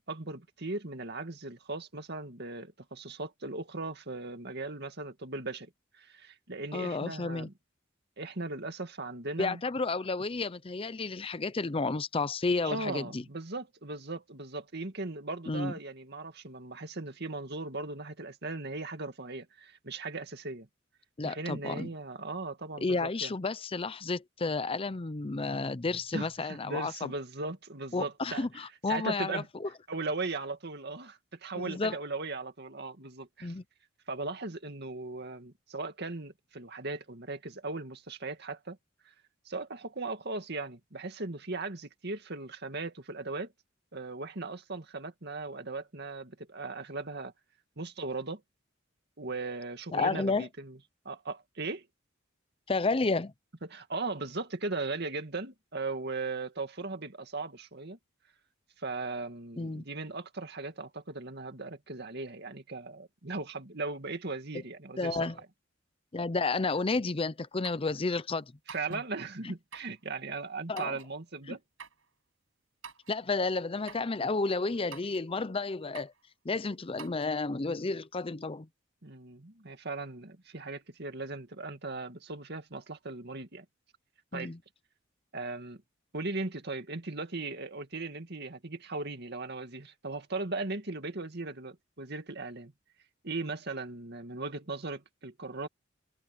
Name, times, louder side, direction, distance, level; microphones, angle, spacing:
voice 1, 0.0-7.5 8.2-9.6 12.6-20.7 21.2-23.3 26.1-29.5 29.9-33.5 34.1-38.8 39.1-39.2 39.5-43.5 43.9-47.3 47.8-48.4 49.2-50.8 51.0-51.9 53.6-58.0 58.8-65.3 68.7-71.6 79.0-83.7 84.3-84.5 85.3-85.8 86.1-92.7 93.2-95.7, right 3 dB, 55° right, 2.3 m, -38 dB
voice 2, 6.7-7.5 9.4-13.2 15.5-15.7 21.2-21.9 22.8-27.1 27.9-29.7 31.6-32.0 33.4-33.6 49.9-50.4 52.7-53.3 59.6-59.8 65.0-65.4 66.1-68.5 68.9-69.0 69.4-69.5 70.7-71.0 71.5-71.6 73.1-76.1 76.4-78.7 84.3-84.6, left 3 dB, 30° left, 0.6 m, -31 dB
sound 1, 67.0-67.1 67.6-67.9 68.7-69.1 69.7-70.0 70.8-71.1 71.8-72.1 72.8-73.2 73.9-74.1 74.9-75.3 75.9-76.2 77.0-77.4, right 6 dB, 85° right, 7.5 m, -47 dB
head